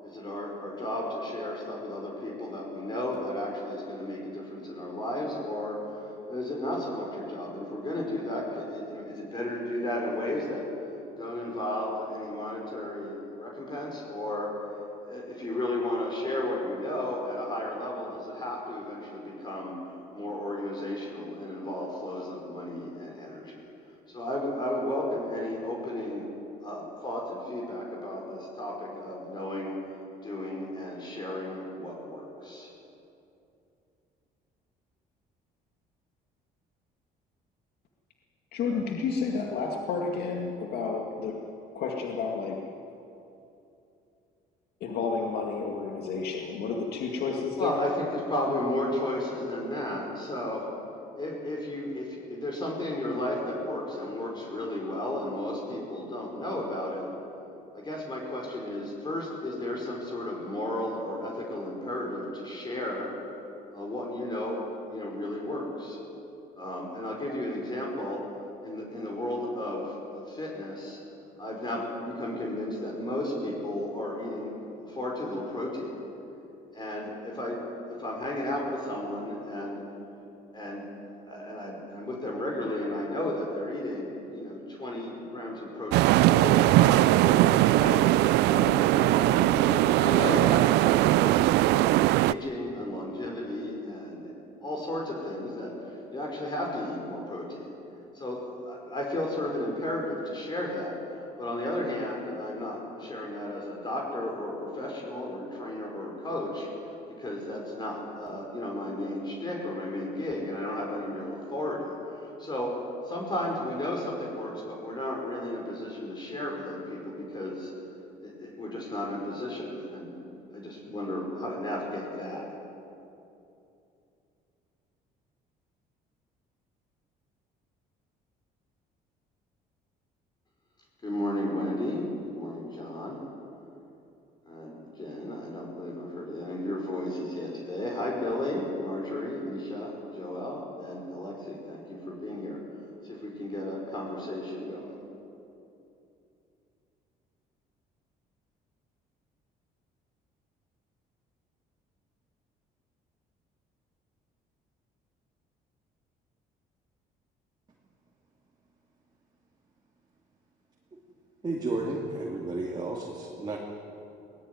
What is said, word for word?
Is it our, our job to share stuff with other people that we know that actually is going to make a difference in our lives, or is it not so much your job? And if we're going to do that, you know, is it better to do that in ways that don't involve any monetary recompense? Or if you really want to share what you know at a higher level, does it have to eventually become more organizational and involve flows of money and energy? So I would I would welcome any opening uh, thoughts and feedback about this topic of knowing, doing, and sharing what works. Jordan, could you say that last part again about the question about like involving money, organization? What are the two choices there? Well, I think there's probably more choices than that. So if if you if, if there's something in your life that works and works really well and most people don't know about it, I guess my question is, first, is there some sort of moral or ethical imperative to share uh, what you know, you know, really works? Um, and I'll give you an example. In the in the world of, of fitness, I've now become convinced that most people are eating far too low protein. And if I if I'm hanging out with someone and and and I, I'm with them regularly, and I know that they're eating, you know, twenty grams of protein. Aging and longevity and all sorts of things that you actually have to eat more protein. So I feel sort of an imperative to share that. But on the other hand, I'm not sharing that as a doctor or a professional or a trainer or a coach, because that's not, uh, you know, my main shtick or my main gig, and I don't have any real authority. So sometimes we know something works, but we're not really in a position to share it with other people because it, it, we're just not in a position. And I just wonder how to navigate that. Good morning, Wendy. Good morning, John. And Jen, I don't believe I've heard any of your voices yet today. Hi, Billy, Marjorie, Misha, Joel, and Alexi. Thank you for being here. See if we can get a conversation going. Hey, Jordan, everybody else. It's not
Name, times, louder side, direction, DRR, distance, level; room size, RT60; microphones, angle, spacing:
voice 1, 0.0-10.7 11.2-14.5 15.1-23.6 24.1-26.2 26.6-29.8 30.2-32.7 47.6-50.7 51.2-57.1 57.7-63.1 63.7-66.0 66.6-68.2 68.6-71.0 71.4-76.0 76.7-77.6 77.9-79.8 80.5-80.9 81.2-92.0 92.2-94.3 94.6-97.7 98.1-106.9 107.2-112.7 113.1-117.7 118.2-120.2 120.5-122.5 131.0-133.2 134.5-142.6 143.0-145.0, left 1 dB, 25° left, -1 dB, 5.5 m, -34 dB
voice 2, 38.5-41.4 41.7-42.6 44.8-47.8, left 5 dB, 70° left, 1 dB, 2.1 m, -31 dB
Mar escollera frente ola +lowshelf, 85.9-92.3, right 17 dB, 90° right, 0.5 m, -21 dB
voice 3, 161.4-163.6, right 2 dB, 25° right, -3 dB, 3.1 m, -32 dB
22.0 x 19.5 x 9.5 m, 2.8 s
cardioid pair, 110°, 17 cm